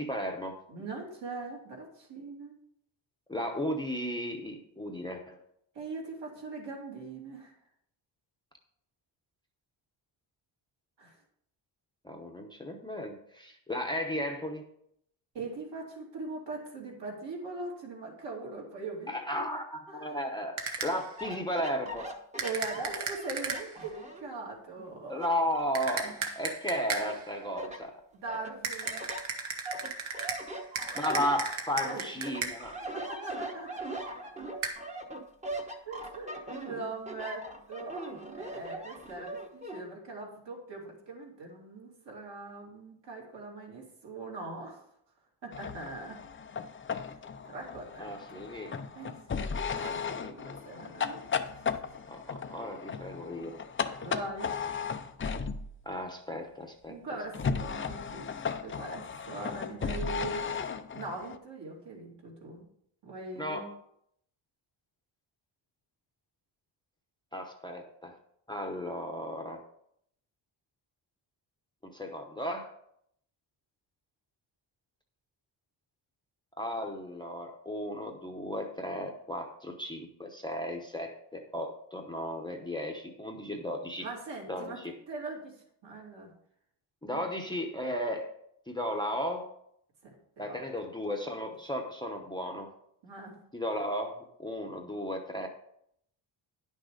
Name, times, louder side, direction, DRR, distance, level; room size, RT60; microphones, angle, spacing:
voice 1, 0.0-0.6 3.3-5.4 12.0-14.7 19.1-22.2 25.1-28.0 30.9-32.8 48.0-48.7 49.7-50.6 52.1-53.6 55.8-57.2 63.4-63.7 67.3-68.2 68.5-69.6 71.9-72.7 76.6-84.1 84.5-84.9 87.0-88.3 88.7-89.5 90.4-92.7 93.5-95.5, equal, 10° left, 2 dB, 0.8 m, -35 dB
voice 2, 0.7-2.5 5.7-7.5 11.0-11.2 15.3-19.4 19.9-20.1 22.4-25.2 28.1-29.1 31.8-32.0 32.9-34.3 35.9-38.1 38.3-44.8 45.4-46.2 47.0-47.1 47.5-48.4 48.9-49.4 49.7-51.3 54.0-54.5 56.9-58.3 58.6-60.6 60.9-62.6 63.0-63.7 84.0-85.5 85.8-86.3 87.0-87.2 90.0-90.1 90.4-90.6 93.0-93.4, right 3 dB, 60° right, -1 dB, 3.0 m, -41 dB
sound 1, 20.6-21.1 22.4-23.8 25.7-27.3 28.6-32.8 34.6-34.7, right 5 dB, 75° right, 1.5 m, -36 dB
sound 2, 20.9-24.3 24.8-26.6 27.0-27.8 28.3-31.9 32.2-39.8, right 2 dB, 15° right, 1.1 m, -41 dB
sound 3, 45.5-55.8 57.3-61.4, left 6 dB, 25° left, 0.5 m, -35 dB
10.5 x 6.4 x 5.0 m, 0.71 s
wide cardioid pair, 155°, 49 cm